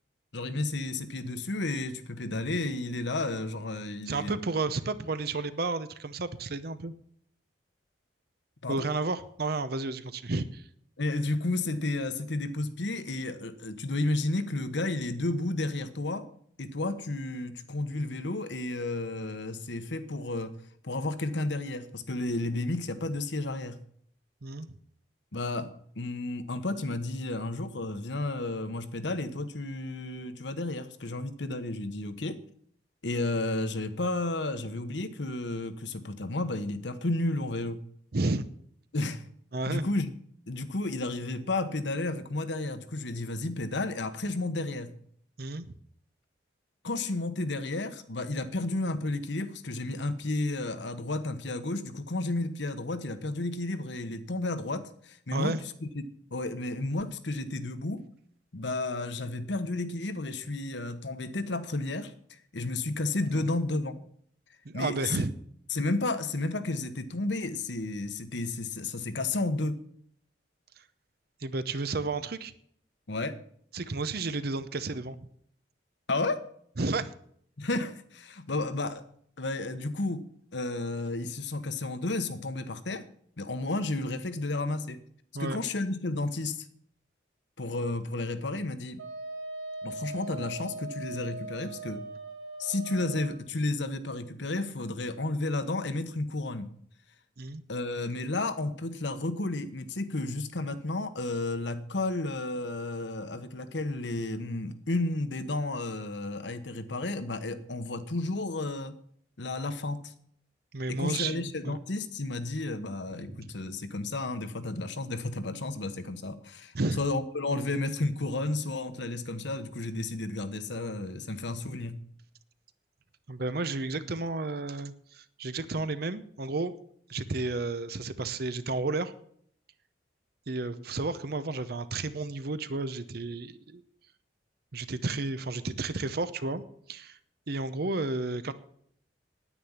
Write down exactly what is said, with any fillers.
Genre, il met ses, ses pieds dessus et tu peux pédaler et il est là, euh, genre, euh, C'est un il est... peu pour, euh, c'est pas pour aller sur les barres, des trucs comme ça, pour slider un peu? Ou rien Pardon? à voir? Non, rien, vas-y, vas-y, continue. Et du coup, c'était euh, c'était des pose-pieds et euh, tu dois imaginer que le gars, il est debout derrière toi et toi, tu, tu conduis le vélo et euh, c'est fait pour, euh, pour avoir quelqu'un derrière. Parce que les, les B M X, il n'y a pas de siège arrière. Mhm. Bah, hum, un pote, il m'a dit un jour, euh, viens, euh, moi je pédale et toi tu, tu vas derrière parce que j'ai envie de pédaler. Je lui ai dit ok. Et euh, j'avais pas, j'avais oublié que, que ce pote à moi, bah, il était un peu nul en vélo. Du coup, Ouais. je- du coup, il n'arrivait pas à pédaler avec moi derrière. Du coup, je lui ai dit vas-y, pédale et après je monte derrière. Mhm. Quand je suis monté derrière, bah, il a perdu un peu l'équilibre parce que j'ai mis un pied euh, à droite, un pied à gauche. Du coup, quand j'ai mis le pied à droite, il a perdu l'équilibre et il est tombé à droite. Mais moi, Ouais. puisque j'ai- ouais, mais moi, puisque j'étais debout, bah, j'avais perdu l'équilibre et je suis euh, tombé tête la première et je me suis cassé deux dents de devant. Ah Mais ben. c'est c'est même pas, c'est même pas qu'elles étaient tombées, c'est, c'était, c'est- ça s'est cassé en deux. Et bah, tu veux savoir un truc? Ouais. C'est que moi aussi, j'ai les deux dents de cassé devant. Ah ouais? Ouais. Bah, bah, bah, bah, du coup, euh, ils se sont cassés en deux, ils sont tombés par terre. Mais en moins, j'ai eu le réflexe de les ramasser. Parce que quand je Ouais. suis allé chez le dentiste pour, euh, pour les réparer, il m'a dit, bon, franchement, t'as de la chance que tu les aies récupérés, parce que si tu les avais, tu les avais pas récupérés, il faudrait enlever la dent et mettre une couronne. Mhm. Euh, mais là, on peut te la recoller. Mais tu sais que jusqu'à maintenant, euh, la colle euh, avec laquelle les, une des dents euh, a été réparée, bah, elle- on voit toujours euh, la, la fente. Mais Et quand moi je suis allé aussi. chez le Ouais. dentiste, il m'a dit, euh, bah écoute, euh, c'est comme ça, hein, des fois t'as de la chance, des fois t'as pas de chance, bah c'est comme ça. Soit on peut l'enlever, mettre une couronne, soit on te la laisse comme ça. Du coup, j'ai décidé de garder ça, euh, ça me fait un souvenir. Ben moi j'ai eu exactement, euh, j'ai exactement les mêmes. En gros, j'étais, euh, ça s'est passé, j'étais en roller. Et euh, faut savoir que moi avant j'avais un très bon niveau, tu vois. J'étais, j'étais très, enfin j'étais très très fort, tu vois. Et en gros, euh, quand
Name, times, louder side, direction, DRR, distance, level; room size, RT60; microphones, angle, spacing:
voice 1, 0.3-4.3 8.6-8.8 11.0-16.3 16.6-20.6 20.8-23.8 25.3-32.4 33.0-37.8 38.9-39.2 39.7-40.1 40.5-45.0 46.8-56.0 56.3-58.1 58.5-64.0 64.7-65.2 65.7-69.8 73.1-73.4 76.1-76.5 77.6-79.0 79.4-83.0 83.4-85.0 85.4-86.7 87.6-89.0 89.8-92.1 92.6-96.7 97.7-109.0 109.4-110.1 110.9-122.1, left 2 dB, 70° left, 11 dB, 1.1 m, -32 dB
voice 2, 4.1-6.9 8.7-10.6 24.4-24.7 38.1-38.5 39.5-39.9 45.4-45.7 55.3-55.6 63.3-63.5 64.6-65.3 71.4-72.5 73.7-75.2 76.8-77.1 85.3-85.6 97.4-97.6 110.7-111.8 113.2-113.4 116.7-117.0 123.3-126.7 127.1-129.1 130.5-133.8 134.7-136.6 136.9-137.2 137.5-138.5, right 3 dB, 55° right, 13 dB, 0.8 m, -32 dB
Wind instrument woodwind instrument, 89.0-93.4, right 2 dB, 90° right, 2.9 m, -40 dB
9.9 x 9.5 x 7.3 m, 0.64 s
head